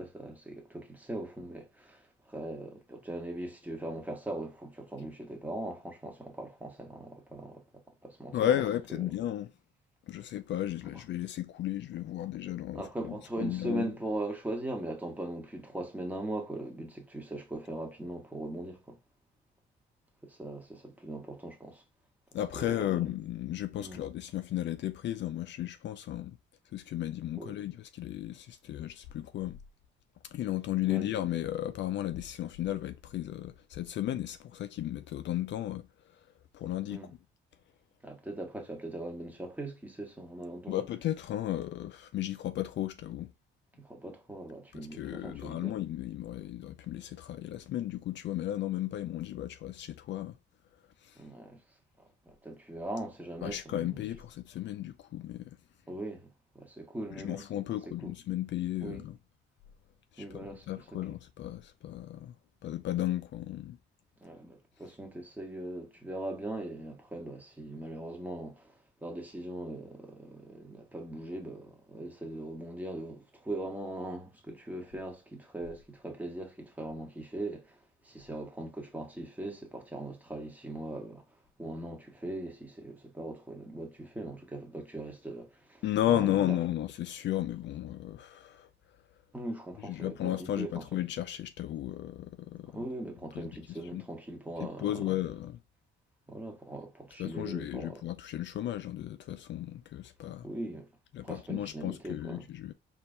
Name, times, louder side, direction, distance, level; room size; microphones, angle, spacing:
voice 1, 0.0-7.6 8.0-8.6 9.0-9.1 10.9-11.0 12.7-19.0 20.2-21.8 22.5-22.9 23.8-24.0 27.4-27.5 30.9-31.1 36.9-37.1 38.0-40.8 43.8-45.7 51.1-51.6 52.2-54.0 55.9-56.3 56.5-57.4 57.7-57.8 58.0-58.1 58.8-59.0 60.2-60.7 64.2-81.2 81.6-86.6 89.3-90.8 92.7-95.1 96.3-98.0 100.4-100.9 101.2-102.5, right 1 dB, 10° right, 1.5 m, -40 dB
voice 2, 8.3-9.5 10.1-13.9 22.3-26.4 26.7-29.6 30.3-35.9 36.5-37.2 40.7-43.3 44.7-50.4 51.0-51.2 53.4-55.6 57.1-59.2 60.1-62.3 62.6-63.8 85.8-88.7 89.9-92.8 93.3-94.0 94.6-95.6 97.2-100.5 101.1-102.7, left 12 dB, 65° left, 0.5 m, -34 dB
4.2 x 3.7 x 2.7 m
cardioid pair, 90°, 20 cm